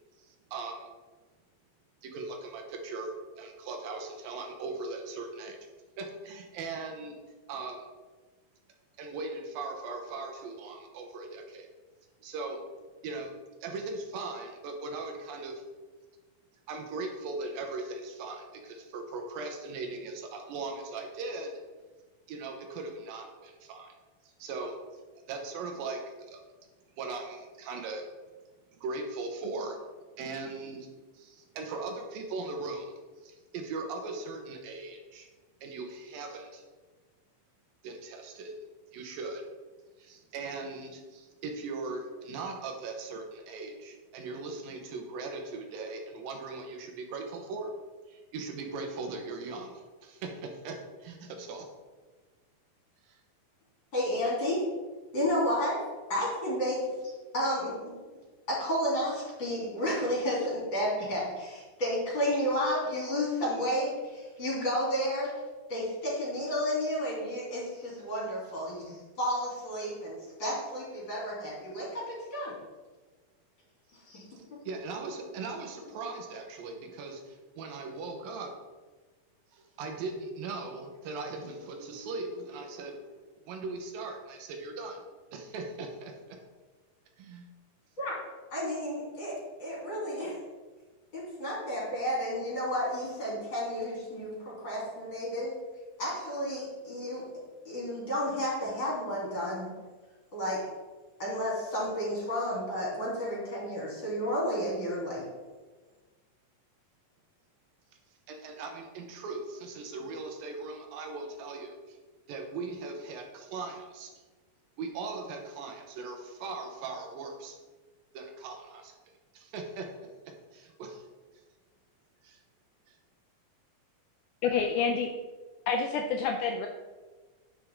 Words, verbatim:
Um, you can look at my picture in Clubhouse and tell I'm over that certain age. and, um, and waited far, far, far too long, over a decade. So, you know, everything's fine, but what I would kind of, I'm grateful that everything's fine, because for procrastinating as long as I did, you know, it could have not been fine. So that's sort of like what I'm kind of grateful for. And, and for other people in the room, if you're of a certain age and you haven't been tested, you should. And if you're not of that certain age and you're listening to Gratitude Day and wondering what you should be grateful for, you should be grateful that you're young. That's all. Hey, Andy, you know what? I can make um, a colonoscopy really isn't that bad. They clean you up, you lose some weight, you go there, they stick a needle in you, and you, it's just wonderful. You fall asleep, and it's the best sleep you've ever had. You wake up, it's done. Yeah, and I was and I was surprised actually, because when I woke up, I didn't know that I had been put to sleep, and I said, "When do we start?" And they said, "You're done." I mean, it it really is. It's not that bad, and you know what? You said ten years you procrastinated. Actually, you you don't have to have one done, like, unless something's wrong, but once every ten years. So you're only a year late. And, and I mean, in truth, this is a real estate room. I will tell you that we have had clients, we all have had clients that are far, far worse than a colonoscopy. Okay, Andy, I just have to jump in.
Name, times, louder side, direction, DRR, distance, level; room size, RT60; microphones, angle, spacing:
voice 1, 0.2-0.9 2.0-5.6 6.0-7.2 7.5-7.8 9.0-11.7 12.2-12.6 13.0-13.3 13.6-15.6 16.7-21.6 22.3-23.9 24.2-24.7 25.3-26.0 26.3-26.4 27.0-28.0 28.7-29.8 30.2-30.9 31.1-32.9 33.2-35.3 35.6-36.6 37.8-38.5 38.9-39.4 40.0-47.7 48.1-51.7 53.1-53.2 74.4-78.5 79.5-85.0 85.3-86.1 87.2-87.5 108.3-112.0 112.3-114.1 114.8-117.6 118.1-118.9 119.3-119.9 120.5-121.0 122.2-122.4 122.9-123.0, right 3 dB, 90° right, 3 dB, 2.8 m, -39 dB
voice 2, 53.9-54.6 55.1-55.8 56.1-56.8 57.3-57.9 58.5-65.3 65.7-70.1 70.4-72.5 74.1-74.2 88.0-88.1 88.5-89.3 89.6-90.4 91.1-95.5 96.0-97.2 97.6-99.7 100.3-100.6 101.2-105.2, equal, 35° left, -6 dB, 3.5 m, -31 dB
voice 3, 124.4-125.1 125.7-126.7, left 5 dB, 80° left, 3 dB, 1.9 m, -28 dB
10.5 x 6.8 x 3.6 m, 1.3 s
omnidirectional pair, 4.0 m